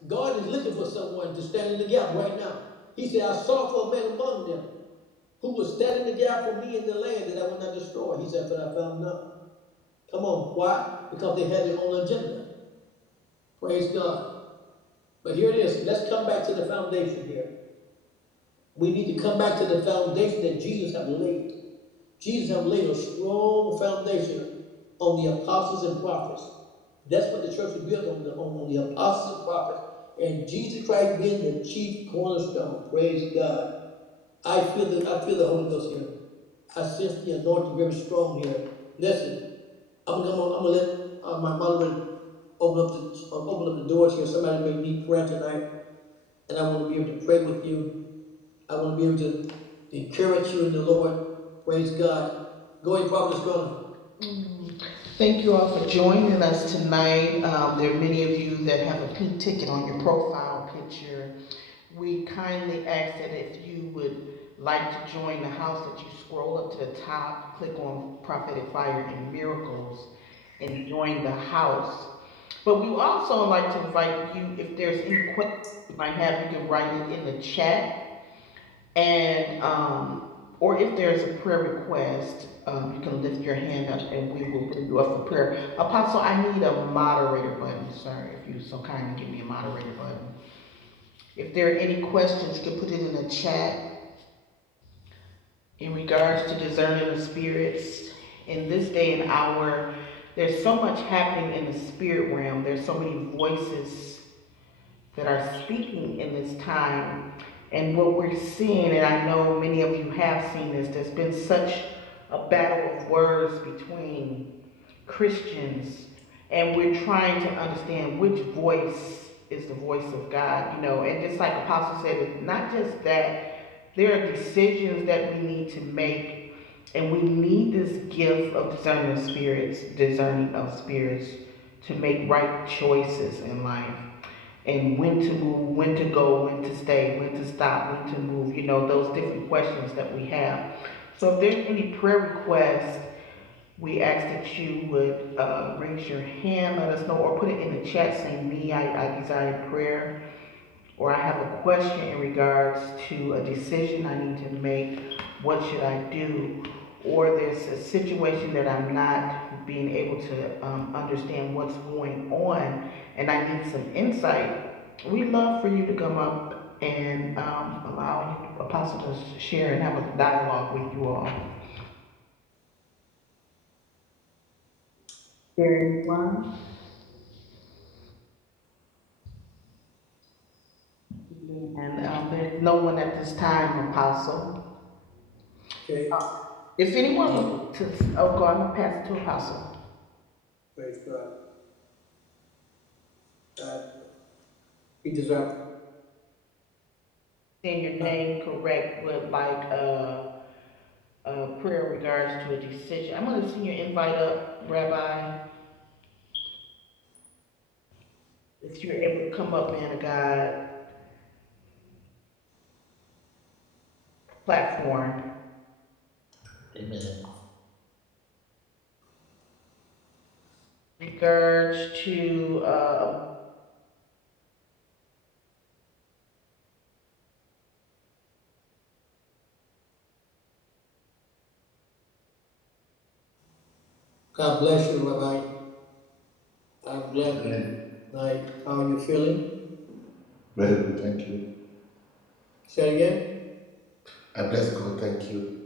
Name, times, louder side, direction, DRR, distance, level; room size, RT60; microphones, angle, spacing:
voice 1, 0.0-2.6 3.0-4.6 5.4-9.2 10.1-10.8 11.1-12.4 13.6-14.2 15.2-17.4 18.8-21.4 22.2-24.4 25.0-26.5 27.1-29.8 30.2-33.7 34.4-36.1 36.7-38.6 39.0-39.3 40.1-40.9 41.2-42.0 42.6-45.6 46.5-47.9 48.7-49.4 49.9-51.1 51.7-52.3 52.8-53.7 70.5-70.7 75.1-75.2 185.8-186.1 187.3-187.4 190.8-191.3 193.6-193.8 195.0-195.5 198.0-198.1 234.3-235.4 236.8-237.6 238.1-239.4 242.7-243.2, left 4 dB, 40° left, 0 dB, 0.8 m, -26 dB
voice 2, 54.2-64.1 64.6-75.2 76.0-77.9 78.5-78.6 79.0-80.2 80.6-90.7 91.4-93.8 95.8-104.2 105.2-114.4 115.1-116.1 116.5-126.2 126.5-131.4 131.8-143.5 143.8-150.6 151.0-164.5 165.0-166.4 166.8-171.9 175.6-177.4 181.4-184.5 185.7-185.8 186.1-186.2 186.8-187.4 187.7-189.6 197.6-200.2 201.2-205.3 206.3-206.5 208.6-210.5 214.5-215.2 221.0-223.2, left 5 dB, 90° left, 5 dB, 0.5 m, -26 dB
voice 3, 216.7-217.1 237.4-237.7 239.9-240.0 240.5-241.4 244.0-245.4, left 1 dB, ahead, -4 dB, 1.0 m, -28 dB
5.1 x 2.1 x 3.4 m, 1.3 s
cardioid pair, 110°, 17 cm